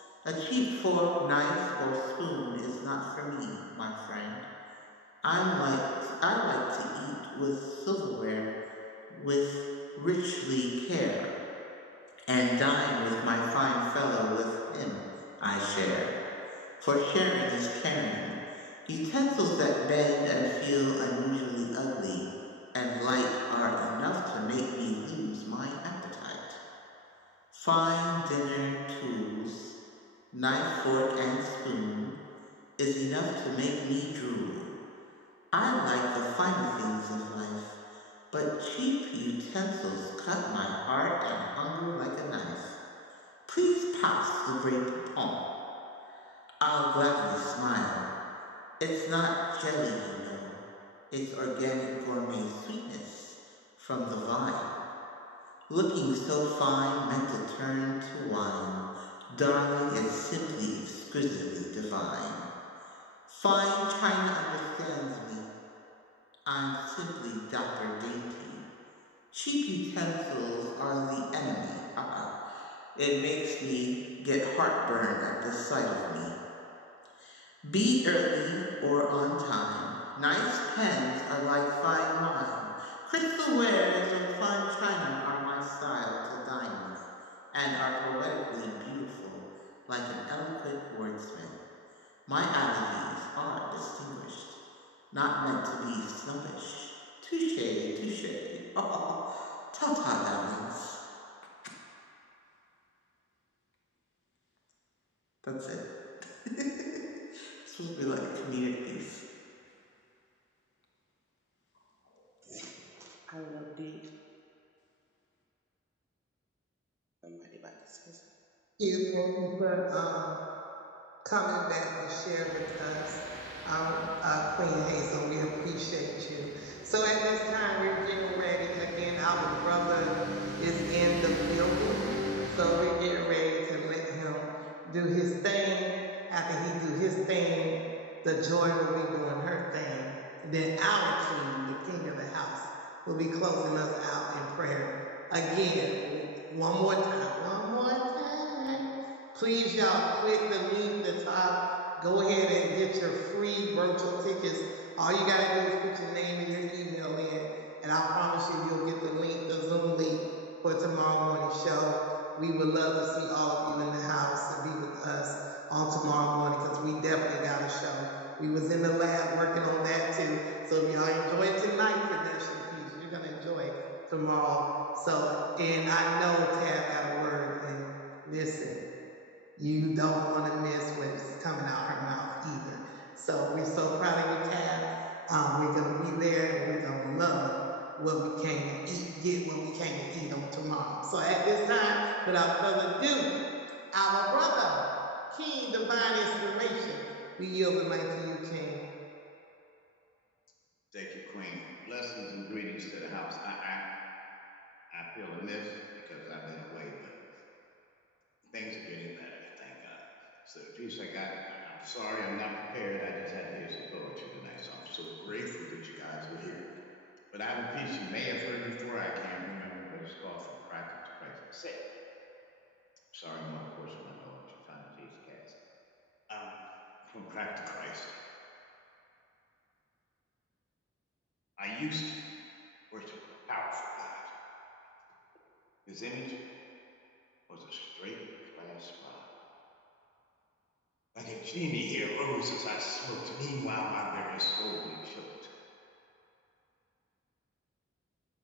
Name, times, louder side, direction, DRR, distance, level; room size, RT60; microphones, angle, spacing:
voice 1, 0.2-4.4 5.2-8.5 9.2-9.6 10.0-11.3 12.3-15.0 15.4-16.2 16.8-18.3 18.9-22.3 22.7-25.9 26.2-26.6 27.5-29.7 30.3-32.2 32.8-34.7 35.5-37.7 38.3-42.7 43.5-44.8 45.2-45.4 46.6-48.0 48.8-50.6 51.1-53.3 53.8-54.7 55.7-62.4 63.3-65.5 66.5-68.6 69.3-76.3 77.2-86.9 87.5-89.4 89.9-91.5 92.3-94.5 95.1-96.9 97.2-101.0 105.5-105.8 106.6-106.7 106.9-107.0 107.3-109.2 112.6-112.7, left 1 dB, 80° left, -1 dB, 0.9 m, -31 dB
voice 2, 112.5-114.0 117.2-117.7 118.1-118.2, equal, 15° right, 0 dB, 0.4 m, -47 dB
voice 3, 118.8-120.4 121.2-123.1 123.6-130.1 130.6-132.1 132.6-134.5 134.8-135.9 136.3-137.7 138.2-140.1 140.4-142.6 143.1-144.9 145.3-148.9 149.3-151.5 152.0-157.5 157.8-160.2 160.6-162.0 162.4-168.1 168.4-173.7 174.1-174.6 175.0-177.9 178.2-178.8 179.6-182.8 183.2-184.8 185.3-187.5 188.0-192.0 192.3-193.3 193.9-194.8 195.3-197.0 197.4-198.8, right 2 dB, 80° right, 0 dB, 0.8 m, -30 dB
sound 1, 122.4-132.8, equal, 45° right, 1.0 m, -40 dB
voice 4, 200.9-203.8 204.9-207.1 208.5-210.0 210.5-216.6 217.3-221.7 223.1-225.4 226.3-226.6 227.0-228.2 231.6-232.2 232.9-233.2 233.5-234.2 235.9-236.4 237.5-238.2 238.5-239.2 241.1-245.3, left 1 dB, 45° left, -3 dB, 0.9 m, -39 dB
6.2 x 4.1 x 5.3 m, 3.0 s
head